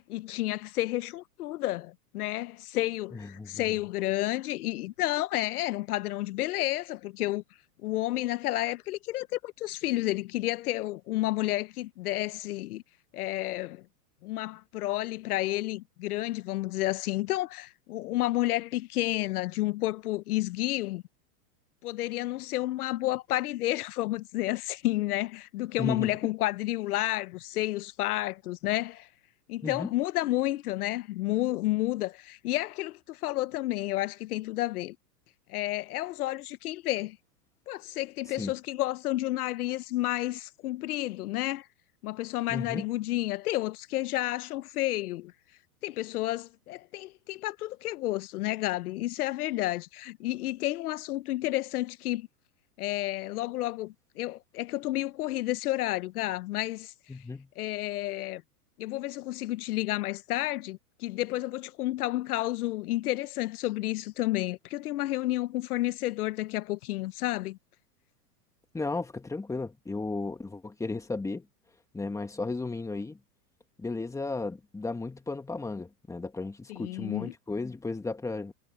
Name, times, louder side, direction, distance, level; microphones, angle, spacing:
voice 1, 0.1-7.4 7.8-12.8 13.1-13.8 14.2-21.0 21.8-29.1 29.5-35.0 35.5-37.2 37.7-41.7 42.0-45.3 45.8-52.3 52.8-56.9 57.6-58.4 58.8-67.6 76.7-77.3, left 16 dB, 70° left, 1.0 m, -31 dB
voice 2, 3.1-3.8 25.8-26.1 29.6-29.9 38.4-38.5 42.5-42.9 57.1-57.5 68.7-71.4 71.9-73.2 73.8-78.5, left 3 dB, 5° left, 2.0 m, -34 dB
hypercardioid pair, 135°, 47 cm